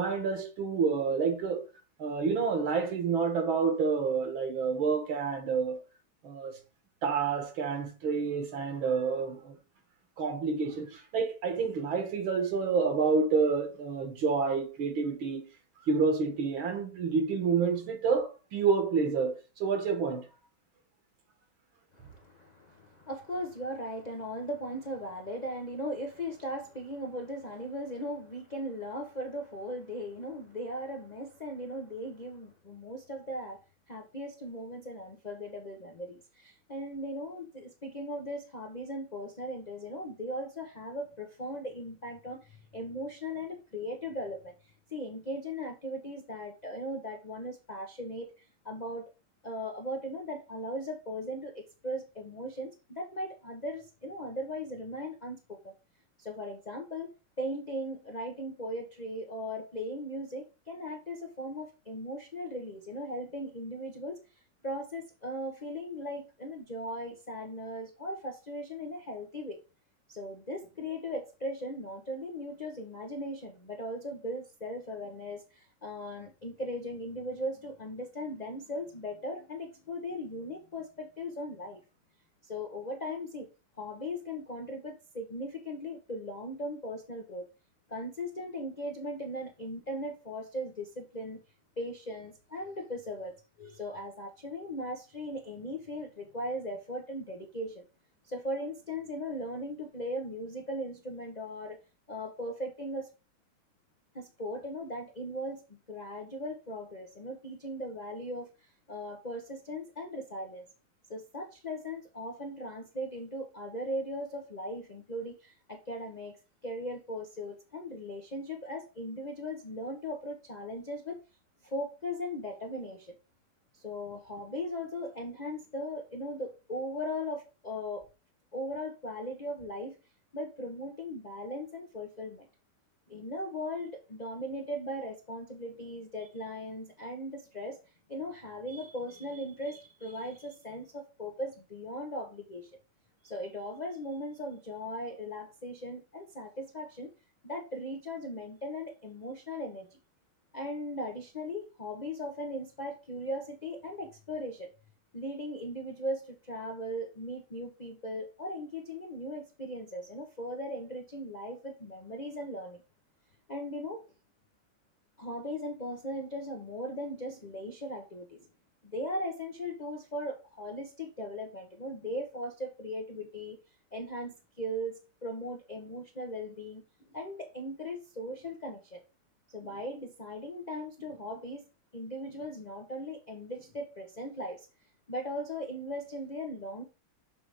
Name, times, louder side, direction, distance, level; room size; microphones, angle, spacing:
voice 1, 0.0-1.6 2.0-5.8 6.2-6.5 7.0-9.6 10.2-15.5 15.8-20.2, right 5 dB, 70° right, 2.0 m, -29 dB
voice 2, 21.9-33.6 33.9-44.5 44.9-49.1 49.4-55.7 56.2-57.1 57.4-64.2 64.6-69.6 70.1-81.8 82.4-83.5 83.8-87.5 87.9-91.4 91.8-97.8 98.2-101.8 102.1-103.1 104.1-108.5 108.9-110.7 111.1-116.3 116.6-121.2 121.6-123.1 123.7-128.1 128.5-130.0 130.3-132.5 133.1-137.8 138.1-142.8 143.2-147.1 147.4-150.0 150.5-154.7 155.1-162.8 163.5-164.0 165.2-168.4 168.8-173.6 173.9-174.9 175.2-176.8 177.1-179.0 179.5-181.7 181.9-184.7 185.1-186.8, equal, 75° left, 0.4 m, -38 dB
6.9 x 3.3 x 4.9 m
omnidirectional pair, 2.4 m